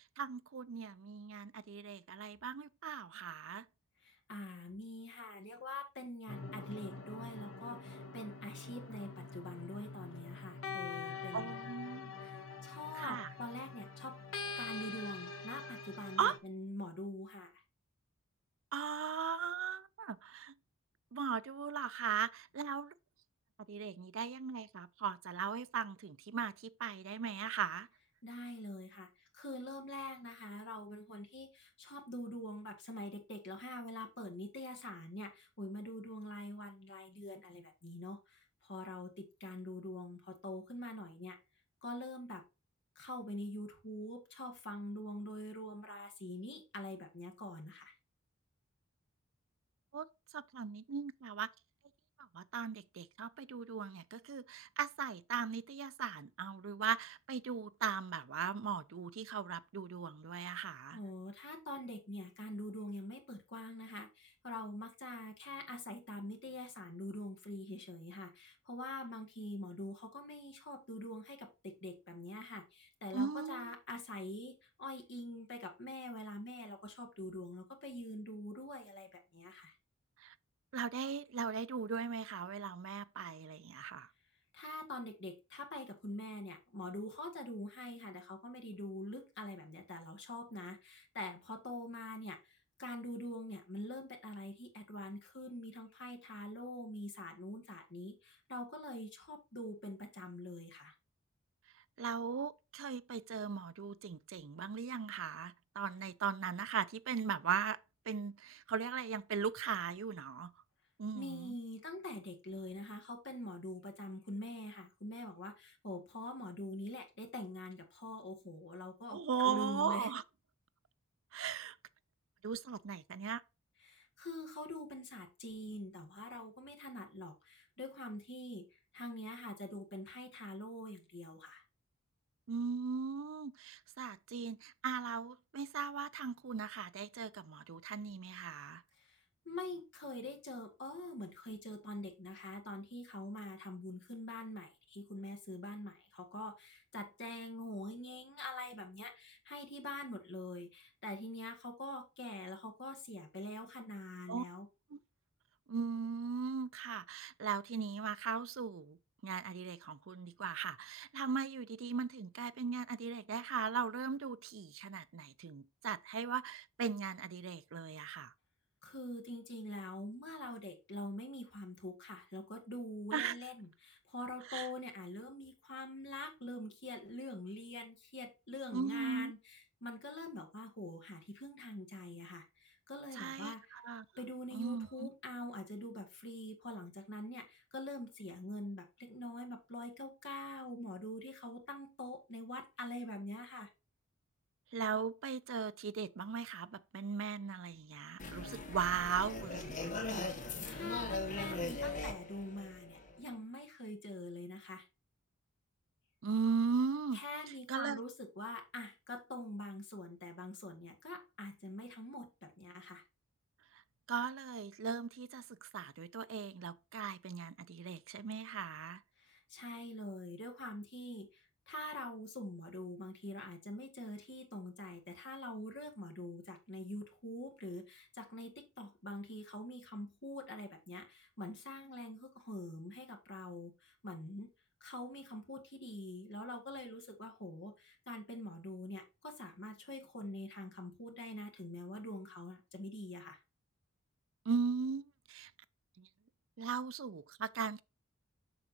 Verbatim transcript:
ทางคุณเนี่ยมีงานอดิเรกอะไรบ้างหรือเปล่าคะ? อ่า มีค่ะ เรียกว่าเป็นงานอดิเรกด้วย แล้วก็เป็นอาชีพในปัจจุบันด้วยตอนเนี้ยค่ะ คือเป็อ๋อ น ชอค่บ ะ ตอนแรกเนี่ยชอบการดูดวง ณ ปัจจุบันอ๋อ! เนี่ยเป็นหมอดูค่ะ อ๋อ หมอดูเหรอคะ? แล้วอดิเรกนี้ได้ยังไงคะ พอจะเล่าให้ฟังถึงที่มาที่ไปได้ไหมอะคะ? ได้เลยค่ะ คือเริ่มแรกนะคะ เราเป็นคนที่ชอบดูดวงแบบสมัยเด็ก ๆ แล้วค่ะ เวลาเปิดนิตยสารเนี่ย โอ้โฮ มาดูดวงรายวัน รายเดือน อะไรแบบนี้เนาะ พอเราติดการดูดวง พอโตขึ้นมาหน่อยเนี่ย ก็เริ่มแบบเข้าไปในยูทูบ ชอบฟังดวงโดยรวมราศีนี้ อะไรแบบเนี้ยก่อนน่ะค่ะ โอ้ สอบถามนิดหนึ่งค่ะว่า ไอ้ที่บอกว่าตอนเด็ก ๆ ชอบไปดูดวงเนี่ย ก็คืออาศัยตามนิตยสารเอา หรือว่าไปดูตามแบบว่าหมอดูที่เขารับดูดวงด้วยอะคะ? โอ้โฮ ถ้าตอนเด็กเนี่ย การดูดวงยังไม่เปิดกว้างนะคะ เรามักจะแค่อาศัยตามนิตยสารดูดวงฟรีเฉย ๆ ค่ะ เพราะว่าบางทีหมอดูเขาก็ไม่ชอบดูดวงให้กับเด็ก ๆ แบบเนี้ยค่ะ แต่อืเราก็จะม อาศัยอ้อยอิงไปกับแม่ เวลาแม่เราก็ชอบดูดวง เราก็ไปยืนดูด้วย อะไรแบบเนี้ยค่ะ เราได้ เราได้ดูด้วยไหมคะ? เวลาแม่ไป อะไรอย่างเงี้ยค่ะ ถ้าตอนเด็ก ๆ ถ้าไปกับคุณแม่เนี่ย หมอดูเขาก็จะดูให้ค่ะ แต่เขาก็ไม่ได้ดูลึก อะไรแบบเนี้ย แต่เราชอบนะ แต่พอโตมาเนี่ย การดูดวงเนี่ยมันเริ่มเป็นอะไรที่ Advance ขึ้น มีทั้งไพ่ทาโรต์ มีศาสตร์นู้นศาสตร์นี้ เราก็เลยชอบดูเป็นประจำเลยค่ะ แล้วเคยไปเจอหมอดูเจ๋ง ๆ บ้างหรือยังคะ? ตอน ในตอนนั้นน่ะค่ะ ที่เป็นแบบว่าเป็น เขาเรียกอะไร ยังเป็นลูกค้าอยู่เนาะ อือฮมีึ ตั้งแต่เด็กเลยนะคะ เขาเป็นหมอดูประจำคุณแม่ค่ะ คุณแม่บอกว่า โอ้โฮ เพราะว่าหมอดูนี้แหละได้แต่งงานกับพ่อ โอ้โฮ เราก็โอ้โตะลึงเลย ฮ! ดูศาสตร์ไหนคะเนี่ย? คือเขาดูเป็นศาสตร์จีน แต่ว่าเราก็ไม่ถนัดหรอก ด้วยความที่ทางเนี้ยค่ะจะดูเป็นไพ่ทาโรต์อย่างเดียวค่ะ อืม ศาสตร์จีน อา แล้วไม่ทราบว่าทางคุณน่ะค่ะ ได้เจอกับหมอดูท่านนี้ไหมคะ? ไม่เคยได้เจอ อ้อ เหมือนเคยเจอตอนเด็กนะคะ ตอนที่เขามาทำบุญขึ้นบ้านใหม่ ที่คุณแม่ซื้อบ้านใหม่ เขาก็จัดแจงโหยเง้ง อะไรแบบเนี้ย ให้ที่บ้านหมดเลย แต่ทีเนี้ยเขาก็แก่ แล้วเขาก็เสียไปแล้วค่ะ นานอ๋อ แล้ว อืม ค่ะ แล้วทีนี้มาเข้าสู่งานอดิเรกของคุณดีกว่าค่ะ ทำไมอยู่ดี ๆ มันถึงกลายเป็นงานอดิเรกได้คะ? เราเริ่มดูถี่ขนาดไหน ถึงจัดให้ว่าเป็นงานอดิเรกเลยอะค่ะ? คือจริง ๆ แล้วเมื่อเราเด็ก เราไม่มีความทุกข์ค่ะ เราก็ดูเล่น ๆ พอเราโตเนี่ย อ่า เริ่มมีความรัก เริ่มเครียดเรื่องเรียน เครียดเรื่องอือฮงึ าน มันก็เริ่มแบบว่า โอ้โฮ หาที่พึ่งทางใจอะค่ะ ก็เลยใช่แบบว่าค่ะ ไปดูในอืยูทูบม เอา อาจจะดูแบบฟรี พอหลังจากนั้นเนี่ย ก็เริ่มเสียเงินแบบเล็กน้อย แบบ ร้อยเก้าเก้า หมอดูที่เขาตั้งโต๊ะในวัด อะไรแบบเนี้ยค่ะ แล้วไปเจอทีเด็ดบ้างไหมคะ? แบบแม่น ๆ อะไรอย่างเงี้ย รู้สึก ว้าว อะไรอย่างงี้ ถ้าแม่น ๆ ตั้งแต่ดูมาเนี่ย ยังไม่เคยเจอเลยนะคะ อืม แค่มีก็เลย ความรู้สึกว่า อะ ก็ตรงบางส่วน แต่บางส่วนเนี่ยก็อาจจะไม่ทั้งหมด แบบเนี้ยอะค่ะ ก็เลยเริ่มที่จะศึกษาด้วยตัวเอง แล้วกลายเป็นงานอดิเรกใช่ไหมคะ? ใช่เลย ด้วยความที่ถ้าเราสุ่มหมอดู บางทีเราอาจจะไม่เจอที่ตรงใจ แต่ถ้าเราเลือกหมอดูจากในยูทูบ หรือจากใน TikTok บางทีเขามีคำพูด อะไรแบบเนี้ย เหมือนสร้างแรงฮึกเหิมให้กับเรา เหมือนเขามีคำพูดที่ดี แล้วเราก็เลยรู้สึกว่า โอ้โฮ การเป็นหมอดูเนี่ยก็สามารถช่วยคนในทางคำพูดได้นะ ถึงแม้ว่าดวงเขาอะจะไม่ดีอะค่ะ อืม เล่าสู่ อาการ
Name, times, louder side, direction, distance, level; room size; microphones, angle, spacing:
voice 1, 0.2-3.7 11.3-12.1 12.9-13.3 16.2-16.4 18.7-20.5 21.1-22.9 23.7-27.9 49.9-50.0 50.3-51.5 52.3-61.0 73.1-73.8 80.2-80.3 80.7-84.1 102.0-107.8 108.1-110.5 111.0-111.5 119.1-120.2 121.3-121.8 122.4-123.4 132.5-138.8 154.3-154.4 154.9-155.0 155.7-159.0 159.2-168.3 173.1-173.4 174.5-174.7 178.7-179.3 183.2-184.0 184.5-185.1 194.7-199.9 206.2-207.2 207.7-208.0 214.1-219.0 244.5-245.5 246.0-246.1 246.6-247.8, right 6 dB, 70° right, 0.5 m, -38 dB
voice 2, 4.0-11.5 12.2-14.2 14.6-17.5 28.2-29.1 29.3-41.4 41.8-42.4 43.0-47.9 60.9-79.7 84.5-100.9 111.1-120.1 123.8-128.6 128.9-131.6 139.0-139.2 139.5-154.7 168.8-183.8 184.2-193.7 200.6-204.9 207.1-213.0 219.2-234.5 234.8-243.4, left 1 dB, 55° left, 2.0 m, -45 dB
astral-destiny-cosmos, 6.3-16.4, left 4 dB, 75° left, 1.3 m, -45 dB
sound 1, 198.2-203.4, left 3 dB, 40° left, 1.2 m, -40 dB
7.9 x 6.0 x 2.8 m
head